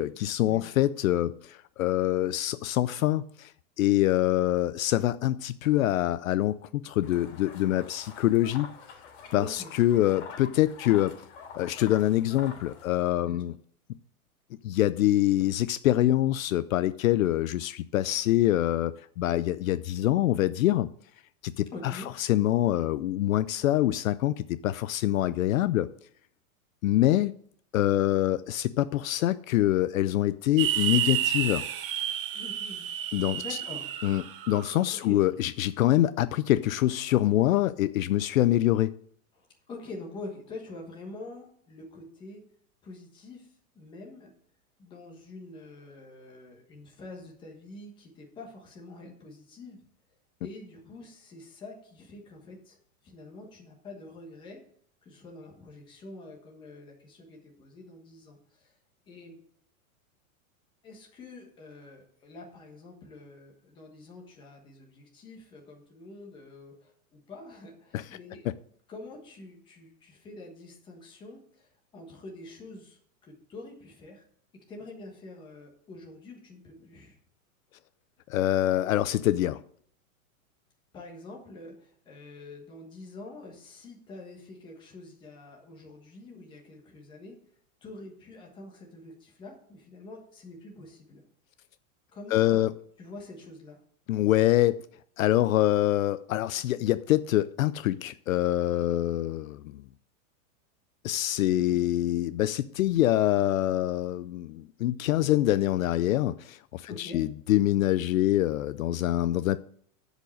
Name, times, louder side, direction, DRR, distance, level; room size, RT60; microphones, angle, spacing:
voice 1, 0.0-3.5 3.8-8.7 9.3-11.1 11.6-13.6 14.6-20.9 21.4-25.9 26.8-27.3 27.7-31.6 33.1-33.6 34.0-38.9 67.9-68.0 78.3-79.6 92.3-92.7 94.1-94.8 95.2-99.8 101.0-109.6, left 14 dB, 70° left, 14 dB, 0.5 m, -25 dB
sound 1, 7.0-13.0, left 6 dB, 50° left, 3.1 m, -46 dB
voice 2, 9.3-9.7 13.2-13.4 21.7-22.1 32.3-32.9 33.3-33.9 34.9-35.2 39.3-42.4 42.8-44.3 44.8-49.8 50.4-52.8 53.0-54.6 55.0-58.7 59.1-59.4 60.8-68.5 68.9-74.2 74.5-77.2 80.9-87.4 87.8-91.2 92.1-92.7 93.0-93.8 106.9-107.2, left 2 dB, 10° left, 0 dB, 1.3 m, -46 dB
sound 2, 30.6-34.8, right 11 dB, 40° right, 0.7 m, -30 dB
10.5 x 5.2 x 6.3 m, 0.63 s
supercardioid pair, 180°, 43 cm